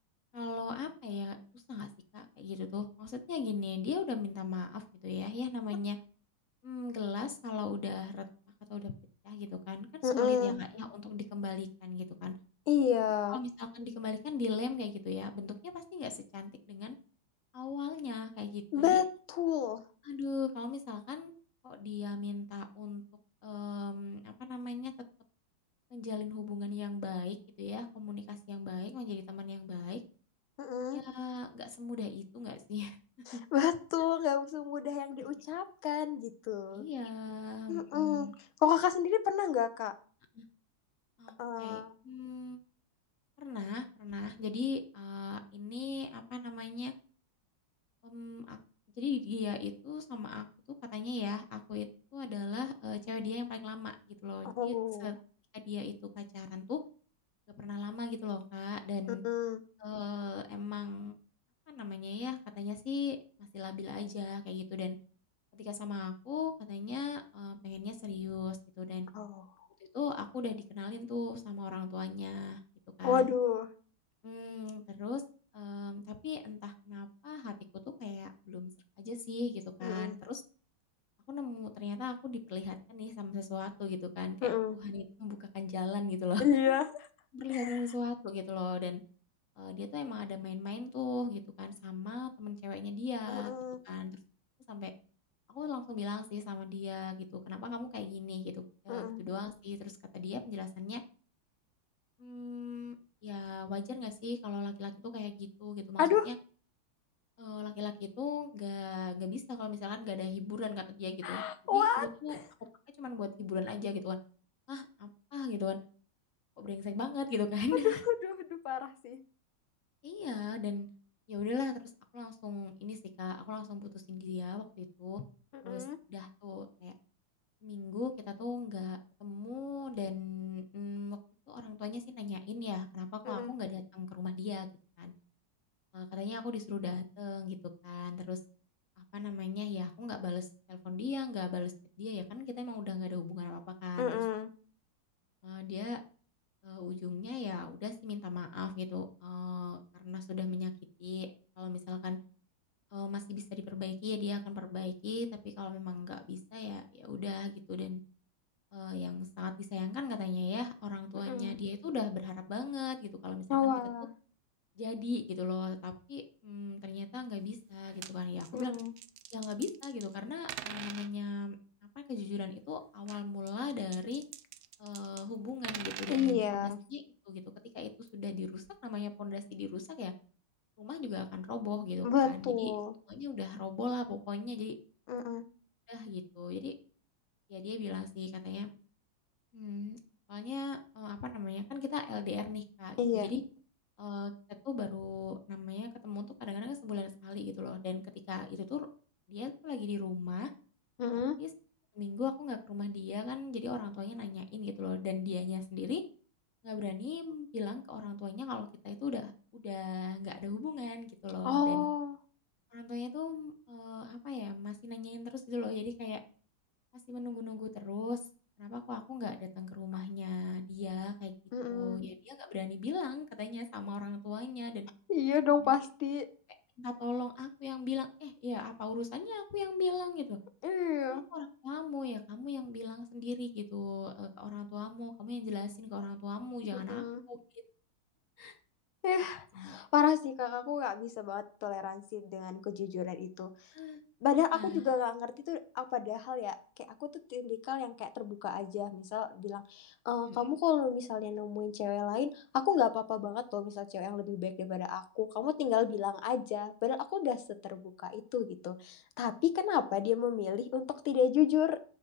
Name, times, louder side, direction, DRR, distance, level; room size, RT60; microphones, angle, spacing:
voice 1, 0.3-6.0 6.6-8.2 8.7-8.9 9.2-12.3 13.3-17.0 17.5-19.0 20.0-21.3 21.6-23.0 23.4-24.9 25.9-30.0 30.9-33.0 33.3-33.4 36.7-38.3 40.4-40.5 41.2-42.6 43.4-46.9 48.0-48.6 49.0-50.5 50.9-51.9 52.1-54.8 55.0-55.2 55.5-56.8 57.6-59.2 59.8-61.2 61.7-65.0 65.5-69.1 69.9-72.6 73.0-73.3 74.2-75.2 75.5-77.5 78.0-78.7 79.0-80.4 81.3-84.4 84.7-86.4 87.3-89.0 89.6-93.5 93.8-94.2 94.7-94.9 95.5-101.0 102.2-103.0 103.2-106.3 107.4-111.4 111.7-112.4 113.0-114.2 114.7-115.8 116.6-118.0 120.0-120.9 121.3-121.8 122.1-125.2 125.6-126.9 127.6-131.2 131.5-134.7 135.0-135.1 135.9-137.6 137.8-138.4 139.0-141.7 142.0-144.2 145.4-146.0 146.6-150.7 151.0-151.3 151.6-152.2 152.9-158.0 158.7-163.8 164.8-168.7 169.3-171.6 172.1-174.2 174.8-177.4 177.7-180.1 180.8-182.7 183.1-184.8 185.9-186.7 187.5-188.7 189.5-190.0 190.3-193.4 194.0-194.3 194.6-198.9 199.3-200.5 201.1-201.5 201.9-206.0 206.6-211.9 212.7-216.2 217.1-218.2 218.6-221.3 221.7-224.9 225.6-225.7 226.8-230.4 231.1-237.4 238.4-238.6 239.6-239.8 243.7-244.0 244.5-244.8 250.3-250.4, left 5 dB, 60° left, 8 dB, 0.8 m, -38 dB
voice 2, 10.0-10.6 12.7-13.4 18.7-19.8 30.6-31.0 33.3-36.8 37.7-38.3 38.6-39.9 41.4-41.9 54.6-55.1 59.2-59.6 69.1-69.4 73.0-73.7 79.8-80.2 84.4-84.8 86.4-86.8 87.5-87.8 93.3-93.8 98.9-99.2 106.0-106.3 111.2-112.1 117.7-119.2 125.5-126.0 133.2-133.5 144.0-144.5 161.3-161.6 163.5-164.1 168.5-168.9 176.1-176.8 182.0-182.9 185.1-185.4 193.0-193.3 201.0-201.4 211.4-212.2 221.5-222.0 225.1-226.3 230.6-231.2 236.7-237.2 239.0-243.5 244.2-246.6 247.0-261.9, left 9 dB, 80° left, 12 dB, 1.6 m, -31 dB
sound 1, 167.7-168.1 168.4-170.1 170.5-171.1 173.0-175.2 175.5-176.4 178.1-178.2 178.7-178.8, right 12 dB, 80° right, 0.9 m, -44 dB
7.7 x 5.1 x 5.9 m, 0.41 s
omnidirectional pair, 2.2 m